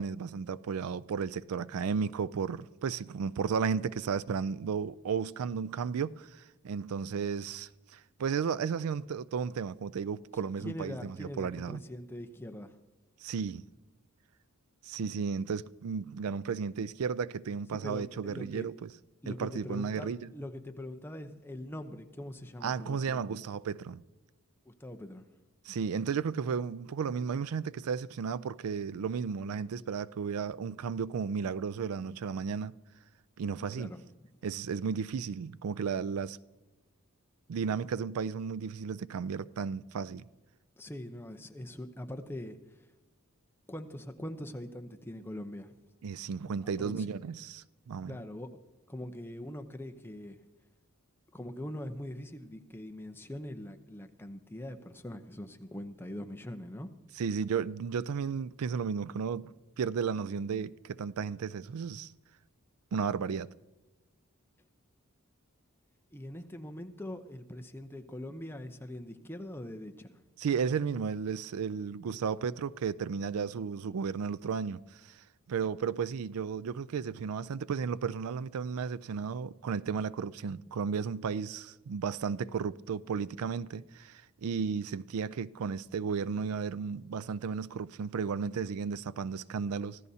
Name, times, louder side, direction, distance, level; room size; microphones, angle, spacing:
voice 1, 0.0-6.3 6.6-11.8 13.2-13.6 14.8-18.9 19.3-20.2 22.6-24.0 25.7-32.7 33.4-33.9 34.4-36.4 37.5-40.2 46.0-48.1 57.2-62.1 62.9-63.5 70.4-74.8 75.5-90.0, right 6 dB, 85° right, 0.4 m, -34 dB
voice 2, 10.3-12.8 17.7-18.7 19.2-23.4 24.7-25.3 33.7-34.4 40.8-42.9 43.7-45.8 46.6-47.1 48.1-48.5 48.9-50.4 51.3-56.9 66.1-70.2, left 1 dB, 10° left, 0.7 m, -42 dB
25.0 x 15.0 x 2.8 m
head